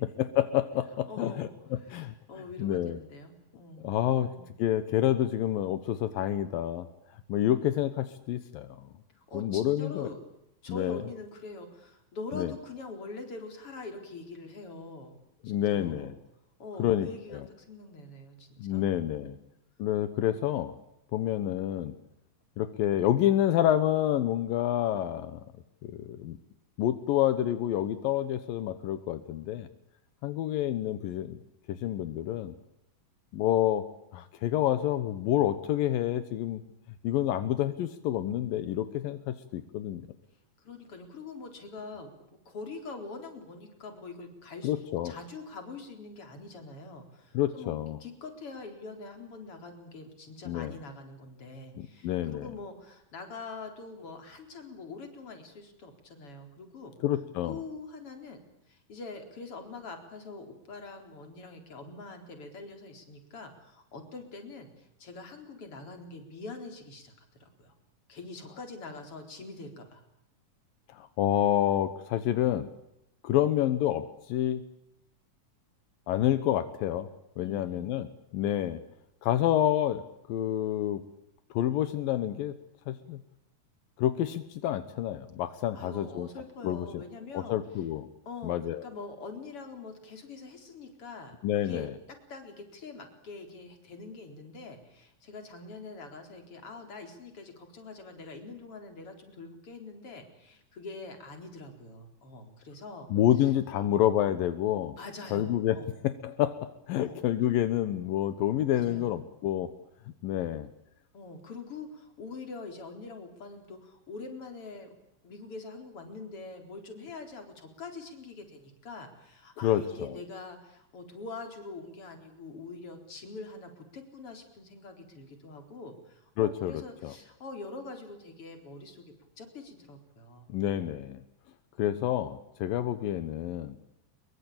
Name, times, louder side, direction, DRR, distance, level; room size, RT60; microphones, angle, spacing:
voice 1, 0.2-2.1 2.6-3.0 3.8-4.3 4.6-6.9 7.3-8.9 9.3-10.1 10.7-11.0 12.4-12.5 15.4-16.2 16.8-17.5 18.6-19.4 19.8-20.7 21.1-21.9 22.6-25.4 25.8-26.4 26.8-29.7 30.2-31.4 31.7-32.5 33.3-33.9 34.1-36.6 37.0-40.1 44.6-45.1 47.3-48.0 50.5-50.7 51.8-52.5 57.0-57.6 70.9-72.7 73.2-74.6 76.1-77.1 77.4-78.1 78.3-78.8 79.2-80.0 80.3-81.0 81.5-82.5 82.9-83.2 84.0-86.3 86.6-87.0 87.3-88.1 88.4-88.8 91.4-91.9 103.1-105.0 105.3-105.8 106.0-106.6 106.9-109.7 110.2-110.7 119.6-120.1 126.4-127.1 130.5-131.2 131.8-133.8, left 12 dB, 80° left, 12 dB, 2.9 m, -28 dB
voice 2, 1.1-1.5 1.8-2.0 2.3-4.4 9.2-10.2 10.6-15.2 15.7-16.1 16.6-19.4 40.6-44.7 45.0-47.7 48.0-56.9 57.4-58.4 58.7-67.1 67.4-67.7 68.1-70.0 77.4-78.0 85.7-87.6 88.3-88.6 88.8-91.9 92.3-103.1 103.7-103.9 105.0-105.9 107.0-107.2 108.7-109.2 111.1-114.9 115.2-130.5, left 3 dB, 40° left, 5 dB, 4.9 m, -44 dB
24.5 x 23.5 x 8.7 m, 0.82 s
omnidirectional pair, 4.0 m